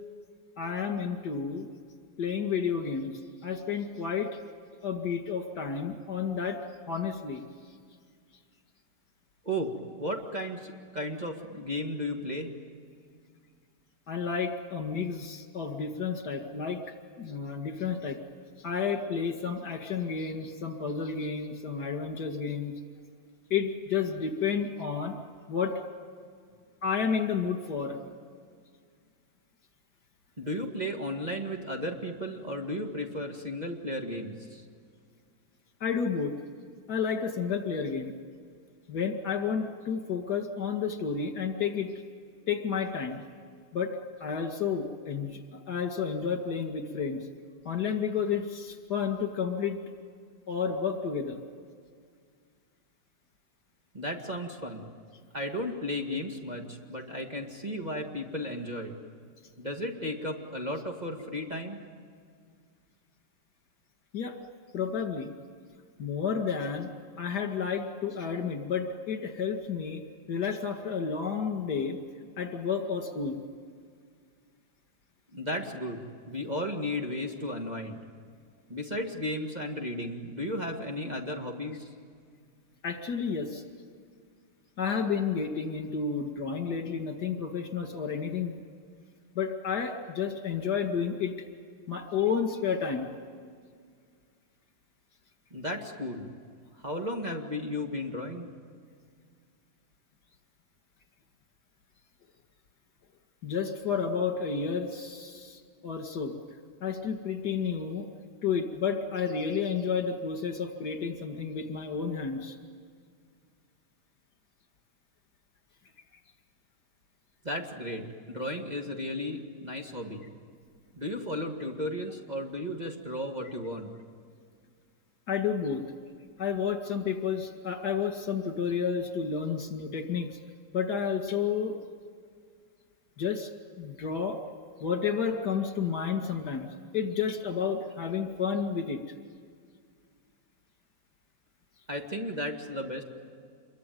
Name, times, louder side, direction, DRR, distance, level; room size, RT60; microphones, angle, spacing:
voice 1, 0.6-1.7 2.2-4.3 4.8-6.6 6.9-7.4 14.1-16.8 17.2-18.2 18.6-22.7 23.5-25.2 25.5-25.8 26.8-28.0 35.8-36.4 36.9-38.1 38.9-41.9 42.5-43.2 43.7-43.9 44.2-47.2 47.6-49.8 50.5-51.4 64.1-64.4 64.7-65.3 66.0-66.9 67.2-70.0 70.3-72.0 72.4-73.4 82.8-83.6 84.8-88.6 89.3-91.3 91.9-93.1 103.4-106.3 106.8-108.1 108.4-112.6 125.3-125.8 126.4-130.4 130.7-131.8 133.2-133.5 133.8-134.4 134.8-136.7 136.9-139.0, left 6 dB, 60° left, 5 dB, 2.7 m, -31 dB
voice 2, 9.4-12.5 30.4-34.6 53.9-54.9 55.3-58.9 59.6-61.8 75.3-78.0 78.7-81.9 95.5-96.3 96.8-98.5 117.4-120.3 120.9-123.9 141.9-143.0, left 1 dB, 25° right, 2 dB, 2.1 m, -34 dB
27.0 x 23.0 x 9.3 m, 2.1 s
omnidirectional pair, 2.0 m